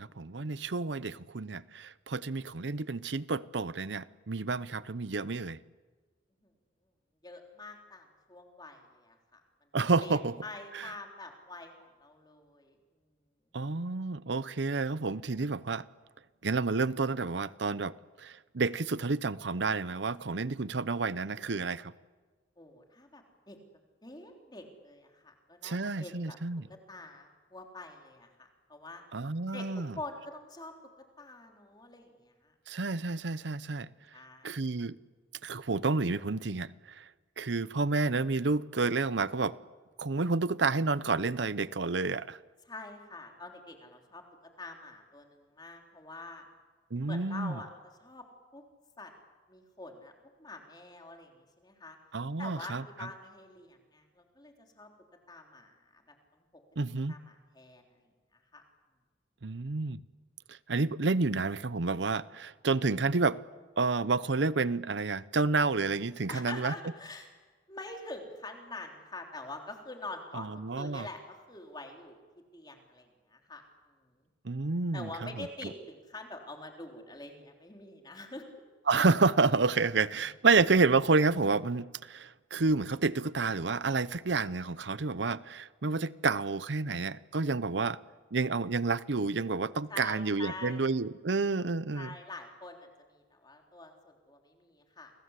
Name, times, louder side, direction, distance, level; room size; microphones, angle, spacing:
voice 1, 0.0-5.6 9.7-10.4 10.8-10.9 13.5-15.8 16.4-21.9 25.6-26.7 29.1-30.0 32.7-33.9 34.4-35.0 35.4-36.7 37.0-37.1 37.4-39.6 40.0-42.4 46.9-47.6 52.1-52.8 56.8-57.1 59.4-60.0 60.5-63.4 63.8-66.7 70.3-71.1 74.4-75.7 78.9-88.0 88.3-92.1, right 3 dB, 65° right, 0.8 m, -30 dB
voice 2, 7.2-9.4 10.0-11.7 12.0-12.8 22.6-23.6 24.0-26.4 26.9-29.0 29.5-30.7 31.2-32.8 34.1-34.5 42.7-44.2 44.6-46.4 47.1-47.7 48.0-48.2 48.5-48.6 49.0-49.1 49.5-50.1 50.4-52.0 52.4-54.9 55.3-56.0 57.1-58.1 58.5-58.6 66.3-67.3 67.7-72.2 72.5-73.6 74.9-78.6 89.9-90.9 91.9-95.1, left 2 dB, 20° left, 3.6 m, -46 dB
29.5 x 22.5 x 8.3 m
head